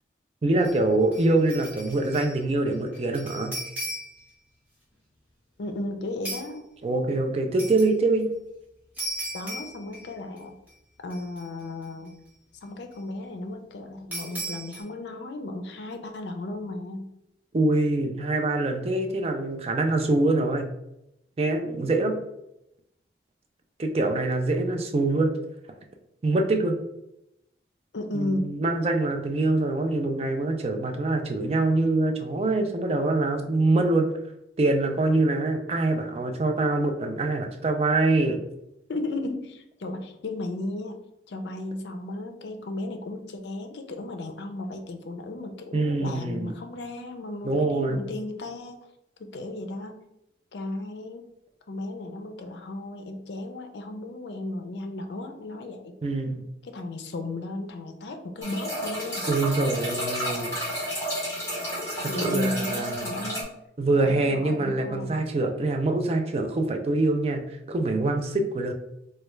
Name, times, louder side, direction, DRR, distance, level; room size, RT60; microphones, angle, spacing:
voice 1, 0.4-3.5 6.8-8.3 17.5-20.7 21.4-22.2 23.8-25.3 26.2-26.8 28.1-34.1 34.6-38.4 45.7-46.5 47.4-48.0 56.0-56.4 59.3-60.5 62.0-63.2 63.8-68.7, right 2 dB, 35° right, 4 dB, 0.3 m, -24 dB
sound 1, 0.6-0.8 1.1-2.4 2.7-4.3 6.2-6.5 7.6-7.9 9.0-10.4 10.7-10.8 11.1-11.9 14.1-14.8, right 1 dB, 10° right, 1.0 m, -36 dB
voice 2, 5.6-6.6 9.3-10.5 11.0-12.1 12.6-17.1 27.9-28.5 38.9-41.0 41.3-48.8 49.2-49.9 50.5-51.2 51.7-55.9 56.6-59.3 62.1-63.5 63.9-65.2, left 2 dB, 70° left, 6 dB, 0.4 m, -34 dB
sound 2, 58.4-63.4, equal, 15° left, 1.2 m, -31 dB
3.2 x 2.3 x 3.1 m, 0.84 s
head